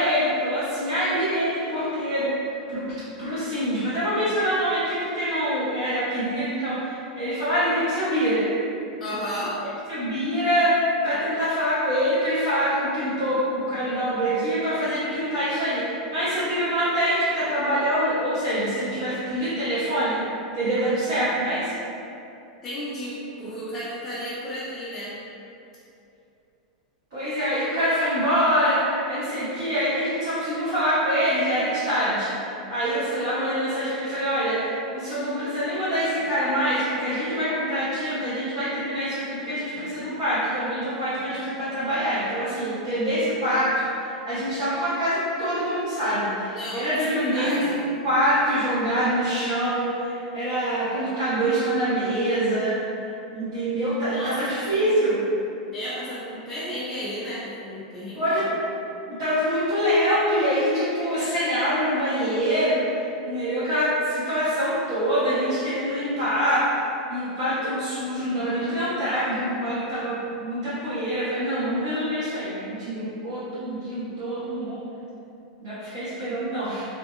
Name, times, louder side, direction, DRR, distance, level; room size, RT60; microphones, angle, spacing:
voice 1, 0.0-2.3 2.7-2.8 3.2-8.5 9.9-20.2 20.5-21.7 27.1-32.3 32.7-47.7 48.0-52.8 53.3-55.2 58.1-58.4 59.1-66.7 67.1-74.8 75.6-76.9, equal, 60° right, -16 dB, 1.3 m, -25 dB
voice 2, 9.0-9.6 22.6-25.2 46.5-47.8 54.0-54.6 55.7-58.5, equal, 5° left, -12 dB, 0.3 m, -33 dB
2.7 x 2.6 x 2.4 m, 2.7 s
supercardioid pair, 180°, 4 cm